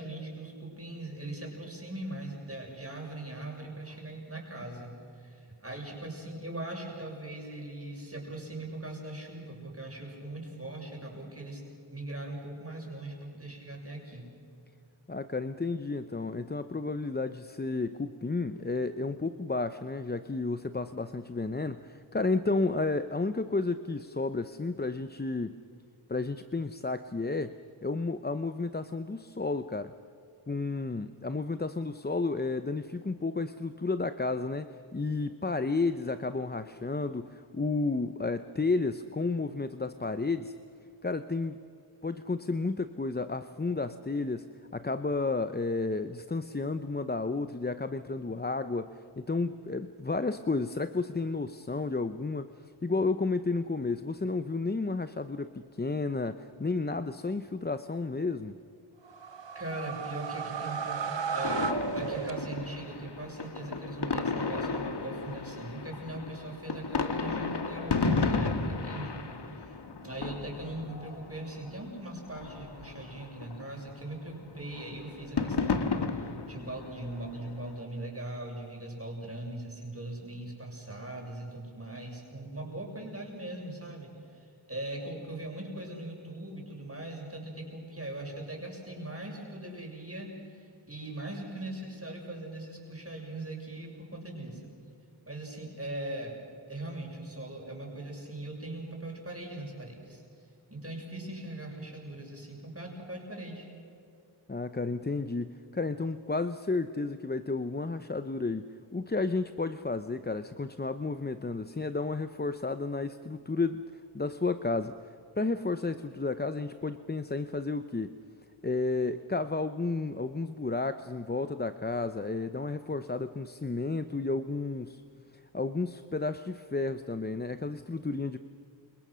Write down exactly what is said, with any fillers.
justamente que os cupins eles se aproximem mais de, de árvore em árvore para chegar na casa. Aí, tipo assim, eu acho que talvez eles se aproximem por causa da chuva, porque a chuva ficou muito forte, acabou que eles migraram um pouco mais longe para poder chegar até aqui. Ah, cara, entendi então. Então a probabilidade de ser cupim é, é um pouco baixa, né? Já que você passa bastante veneno. Cara, então é, a única coisa que sobra assim pra gente, pra gente pensar que é, é o, a movimentação do solo, cara. Com a movimentação do solo é, danifica um pouco a estrutura da casa, né? E paredes acabam rachando, o, é, telhas com o movimento das paredes, cara, tem, pode acontecer muita coisa, afunda as telhas, acaba é, distanciando uma da outra e acaba entrando água, então é, várias coisas. Será que você tem noção de alguma? Igual eu comentei no começo, você não viu nenhuma rachadura pequena, nem nada, só infiltração mesmo? Cara, pior que aqui tem aqui a casa é antiga, eu tenho quase certeza que eles não têm esse negócio de profundo assim. Porque afinal o pessoal fez aquela coisa. Aí até que eu não me preocupei assim, tem algumas partes puxadinhas aqui na casa que eu me preocupei, aí eu fiz a questão de um balde, de um, de um baldame legal, de vigas baldrames, assim, todas bem espaçadas e tudo mais, com uma boa qualidade mesmo, sabe? É, eu via muita coisa no YouTube e tudo mais, então eu tentei copiar. Eu acho que até gastei mais do que eu deveria e mais do que necessário fazendo esses puxadinhos aqui por conta disso. Mas assim, é, é realmente o solo é uma coisa assim, eu tenho um papel de parede nas paredes. Então é difícil enxergar rachaduras assim com cada papel de parede. Ah, cara, entendi. Cara, então quase certeza que vai ter alguma rachadura aí. O que a gente pode fazer, cara, se continuar movimentando assim, é dar uma reforçada na estrutura da sua casa. Para reforçar a estrutura da casa, a gente pode pensar em fazer o quê? É, cavar algum, alguns buracos em volta da casa, é, dar uma reforçada com cimento e alguns, alguns pedaços de ferros também, né? Aquela estruturinha de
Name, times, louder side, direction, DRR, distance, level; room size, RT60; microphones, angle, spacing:
voice 1, 0.0-11.6 11.9-14.3 59.5-69.2 69.5-94.7 95.3-96.4 96.7-100.2 100.7-103.7, right 1 dB, 30° right, -1 dB, 6.8 m, -40 dB
voice 2, 15.1-25.6 26.1-27.6 27.8-29.9 30.5-40.5 41.0-41.6 42.0-44.5 44.7-58.6 104.5-108.7 108.9-113.8 114.1-115.0 115.4-118.1 118.6-125.0 125.5-128.4, left 3 dB, 20° left, 11 dB, 0.7 m, -32 dB
sound 1, 59.1-62.8, right 6 dB, 60° right, 1.2 m, -35 dB
sound 2, 61.4-71.8 72.2-74.3 74.5-77.8, left 4 dB, 55° left, 1.8 m, -33 dB
29.0 x 26.5 x 6.3 m, 2.6 s
wide cardioid pair, 65°, 49 cm